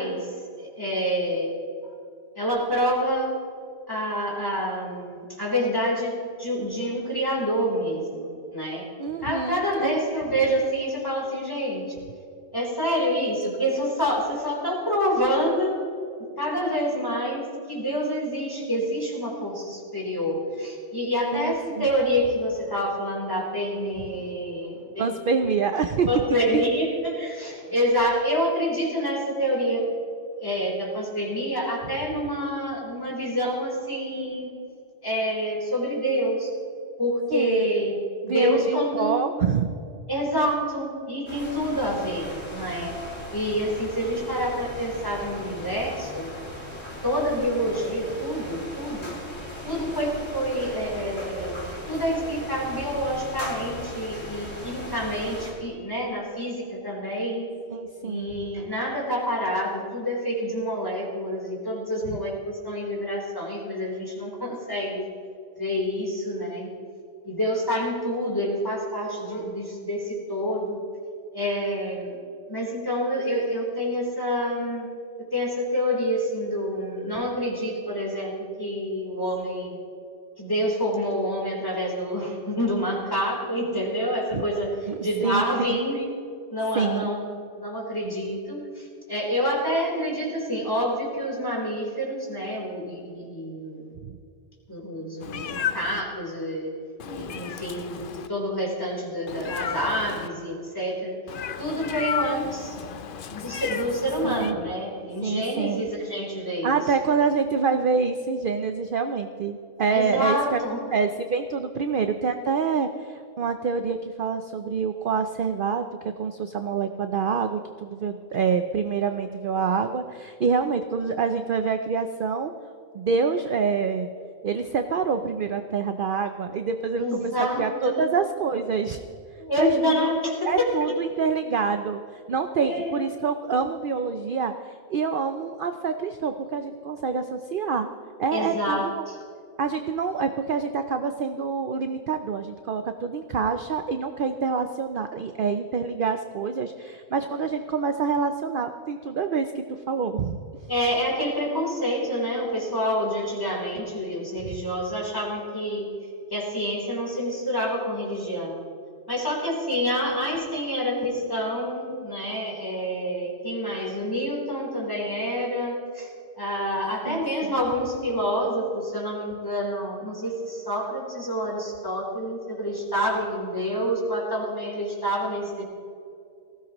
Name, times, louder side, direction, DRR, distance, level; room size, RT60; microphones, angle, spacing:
voice 1, 0.0-1.5 2.4-3.4 3.9-8.9 9.2-11.9 12.5-15.8 16.4-25.2 26.1-29.9 30.4-34.5 35.0-36.5 37.0-38.0 38.3-39.2 40.1-43.0 43.3-46.3 47.0-49.1 49.6-57.5 58.0-65.1 65.6-66.7 67.2-70.8 71.3-72.2 72.5-74.9 75.3-79.8 80.4-86.0 86.5-93.9 94.7-96.7 97.1-101.2 101.6-102.8 103.3-106.8 109.9-110.8 127.0-128.0 129.4-130.7 132.6-132.9 138.3-139.2 150.7-155.9 156.3-158.6 159.1-166.1 166.4-175.6, equal, 15° left, -3 dB, 3.9 m, -27 dB
voice 2, 9.0-10.0 21.3-21.9 25.0-26.1 26.5-26.7 37.3-37.7 38.2-39.7 57.7-58.3 62.1-62.2 84.3-84.4 84.9-85.8 86.7-87.1 104.2-104.6 105.2-105.8 106.6-110.6 110.9-122.5 122.9-124.1 124.4-129.0 129.6-130.1 130.5-132.0 132.3-137.9 138.2-139.0 139.6-150.4 167.1-167.2, right 5 dB, 50° right, 8 dB, 0.7 m, -26 dB
sound 1, 41.3-55.5, equal, 70° left, 5.0 m, -38 dB
Meow, 95.2-96.0 97.0-98.3 99.3-100.3 101.3-104.5, left 8 dB, 55° left, 0.6 m, -33 dB
19.5 x 16.0 x 3.0 m, 2.5 s
omnidirectional pair, 1.3 m